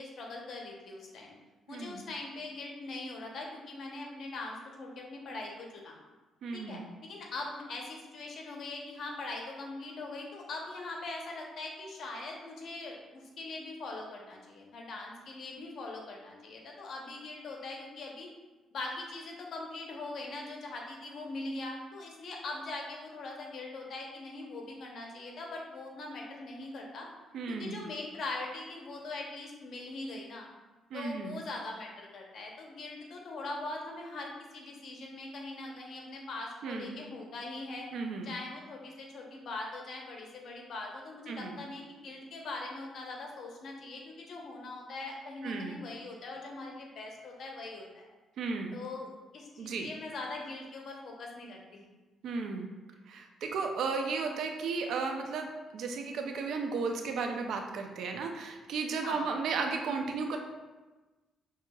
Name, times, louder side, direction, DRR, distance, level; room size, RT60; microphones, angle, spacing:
voice 1, 0.0-1.3 1.7-5.9 6.5-18.3 18.7-27.1 27.5-30.5 30.9-37.9 38.2-48.1 48.7-51.9 59.0-59.3, left 2 dB, 60° left, 0 dB, 0.8 m, -41 dB
voice 2, 1.7-2.1 6.4-6.9 27.3-27.8 30.9-31.4 36.6-37.0 37.9-38.3 41.3-41.6 45.4-45.8 48.4-48.7 49.6-49.9 52.2-52.7 53.1-60.4, right 4 dB, 75° right, 4 dB, 0.5 m, -34 dB
5.9 x 2.8 x 2.3 m, 1.2 s
cardioid pair, 90°, 0 cm